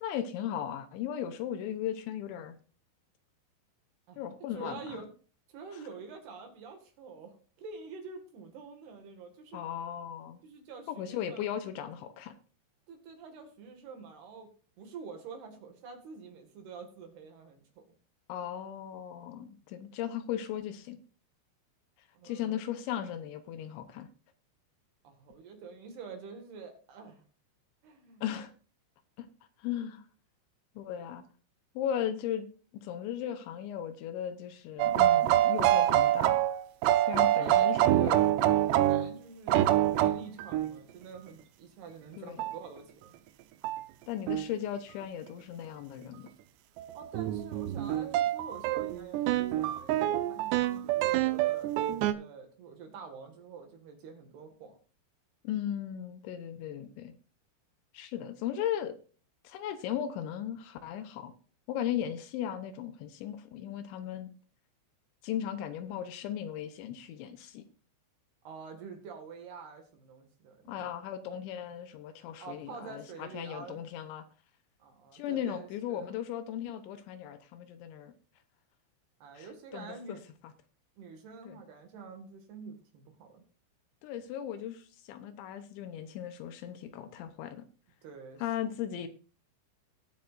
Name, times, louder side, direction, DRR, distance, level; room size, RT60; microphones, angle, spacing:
voice 1, 0.0-2.6 4.2-5.0 9.5-10.4 10.9-12.3 18.3-21.0 22.2-24.1 28.2-28.5 29.2-29.3 29.6-30.0 30.8-31.2 31.8-32.5 32.8-36.4 37.0-38.3 42.2-42.4 44.1-46.3 55.4-57.2 57.9-59.0 59.4-61.3 61.7-64.3 65.2-67.6 70.7-74.2 75.1-78.1 79.4-79.5 79.7-80.2 81.5-81.6 84.0-87.6 88.4-89.1, left 10 dB, 80° left, 10 dB, 3.1 m, -37 dB
voice 2, 4.5-5.1 5.5-9.6 10.4-11.5 12.9-14.5 14.8-17.9 22.2-22.6 25.0-27.2 27.8-28.2 37.2-38.1 38.8-43.2 47.0-54.8 68.5-70.8 72.4-73.8 74.8-76.1 79.2-80.2 81.0-83.4 88.0-88.4, right 5 dB, 60° right, 4 dB, 3.6 m, -47 dB
sound 1, 34.8-39.1 39.5-40.7 42.4-42.6 43.6-43.8 44.3-44.5 46.8-52.1, right 13 dB, 80° right, 2.6 m, -26 dB
20.0 x 8.3 x 2.5 m, 0.37 s
omnidirectional pair, 5.6 m